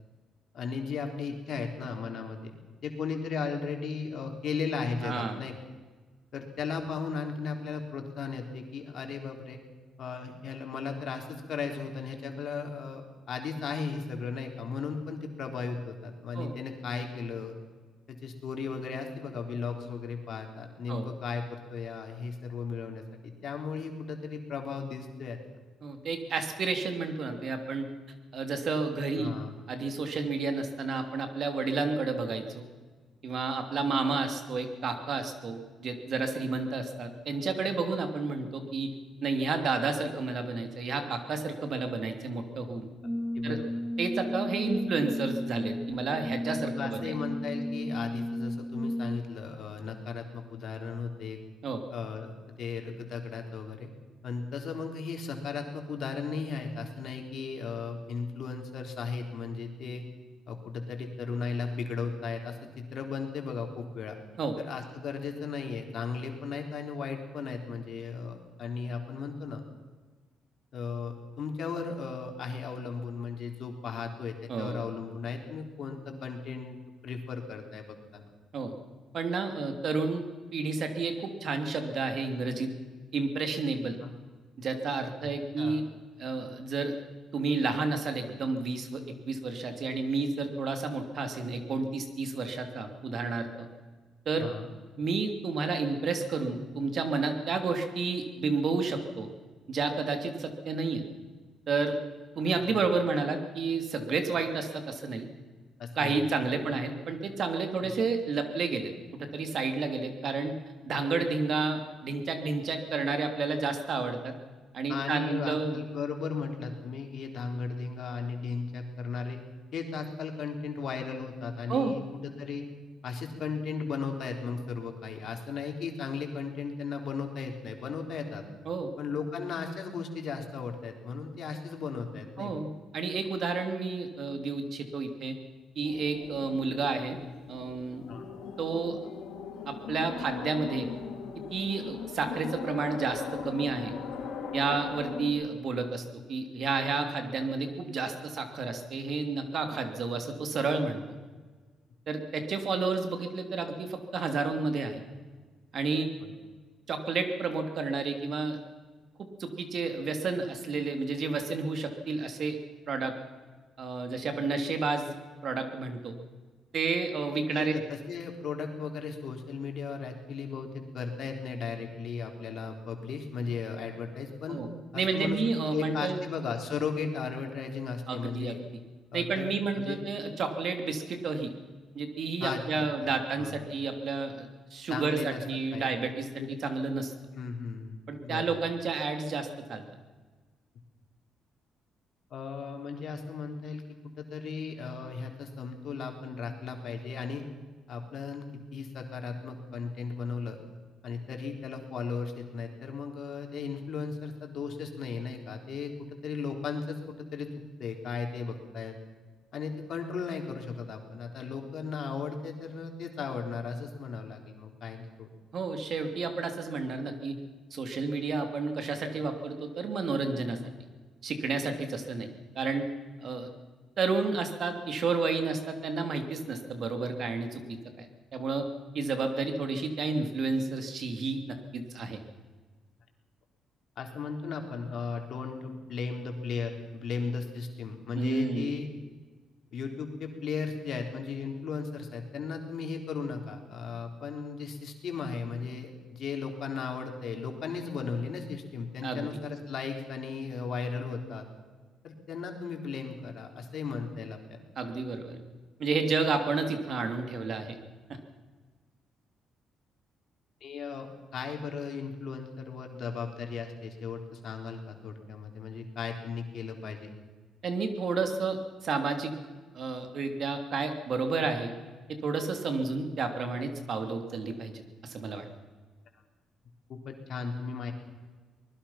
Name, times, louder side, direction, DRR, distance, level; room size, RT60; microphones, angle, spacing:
voice 1, 0.5-2.5 2.8-5.5 6.3-9.6 10.0-17.6 18.1-25.4 29.2-29.6 43.3-43.7 46.6-51.4 51.9-52.3 52.6-53.9 54.2-60.0 60.5-64.2 64.6-69.6 70.7-76.8 77.0-77.8 78.1-78.2 84.0-84.1 85.2-85.3 85.6-85.9 94.4-94.7 102.5-102.7 105.8-106.4 107.8-107.9 114.9-119.4 119.7-122.7 123.0-128.5 129.0-132.5 138.1-138.2 147.3-147.4 156.2-156.3 167.5-174.6 174.9-175.4 175.7-178.6 179.1-180.0 182.4-183.6 184.9-185.4 185.7-186.1 186.4-186.5 187.3-188.6 192.3-193.8 194.2-197.4 197.9-198.5 198.7-200.6 201.0-207.5 207.8-209.0 209.5-215.3 234.0-238.9 239.7-251.5 252.0-254.6 260.6-267.1 276.9-277.9, left 5 dB, 65° left, 3 dB, 3.7 m, -36 dB
voice 2, 5.0-5.4 16.3-16.6 20.9-21.1 25.8-27.9 28.3-29.3 29.7-32.6 33.2-38.9 39.2-42.9 43.4-43.6 44.0-47.1 51.6-51.8 64.4-64.5 74.5-74.8 78.5-78.7 79.1-80.2 80.5-82.7 83.1-84.0 84.6-85.8 86.2-86.9 87.3-93.7 94.2-94.5 95.0-99.3 99.7-101.0 101.7-102.0 102.3-105.3 105.9-110.5 110.8-114.3 114.7-115.8 121.7-122.0 128.6-128.9 132.4-135.4 135.7-137.2 137.5-138.0 138.6-139.0 139.7-140.9 141.5-143.9 144.5-151.0 152.1-155.0 155.7-156.1 156.9-158.6 159.2-162.6 162.9-163.1 163.8-165.1 165.4-166.1 166.7-167.7 174.5-174.7 174.9-176.2 178.1-178.6 179.1-181.5 181.9-187.1 188.1-189.8 215.5-217.3 217.7-220.6 221.2-222.3 222.5-222.9 223.2-223.5 224.0-228.1 228.3-228.7 228.9-231.4 231.7-232.2 238.1-238.7 249.0-249.3 254.8-255.4 255.8-257.7 267.6-269.3 269.7-271.7 272.1-275.5, right 4 dB, 60° right, 6 dB, 3.1 m, -31 dB
Brass instrument, 43.0-49.4, left 1 dB, 5° left, 1.4 m, -34 dB
sound 1, 135.8-145.3, left 6 dB, 85° left, 3.9 m, -39 dB
23.5 x 20.5 x 5.9 m, 1.4 s
cardioid pair, 90°, 0 cm